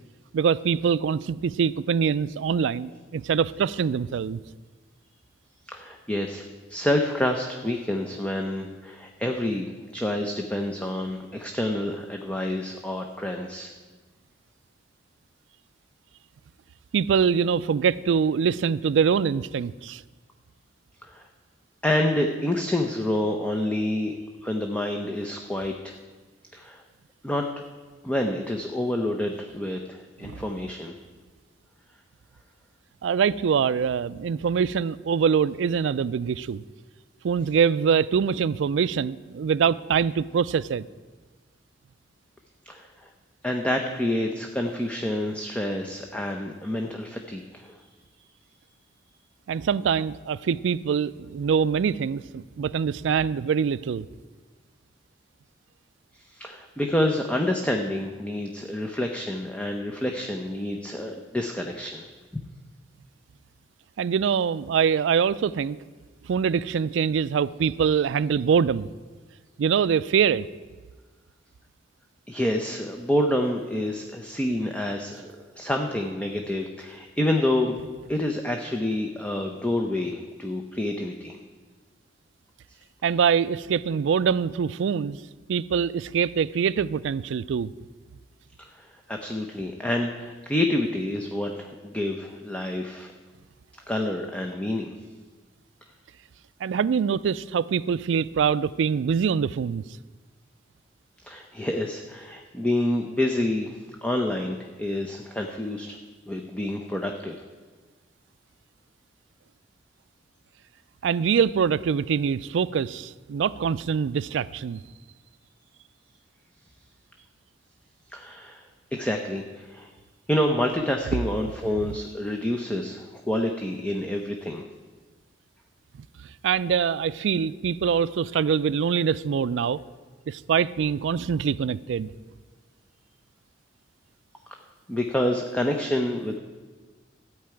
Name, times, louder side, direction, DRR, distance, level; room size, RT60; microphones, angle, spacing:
voice 1, 0.3-4.4 16.9-20.0 30.2-30.3 33.0-36.6 37.2-40.9 49.5-54.1 64.0-65.8 66.3-68.9 69.6-70.5 83.0-85.2 85.5-87.7 96.6-99.8 111.0-114.8 126.4-129.8 130.3-132.1, right 7 dB, 80° right, 17 dB, 0.3 m, -24 dB
voice 2, 5.7-6.4 6.7-13.7 21.0-21.2 21.8-26.0 26.5-26.8 27.2-27.6 28.0-31.0 42.7-43.1 43.4-47.8 56.1-62.1 72.3-77.8 78.1-81.4 88.6-93.1 93.9-94.9 101.2-106.0 106.3-107.4 118.1-119.9 120.3-124.6 134.9-136.4, left 1 dB, 5° left, 2 dB, 0.6 m, -28 dB
13.5 x 4.7 x 8.9 m, 1.4 s
head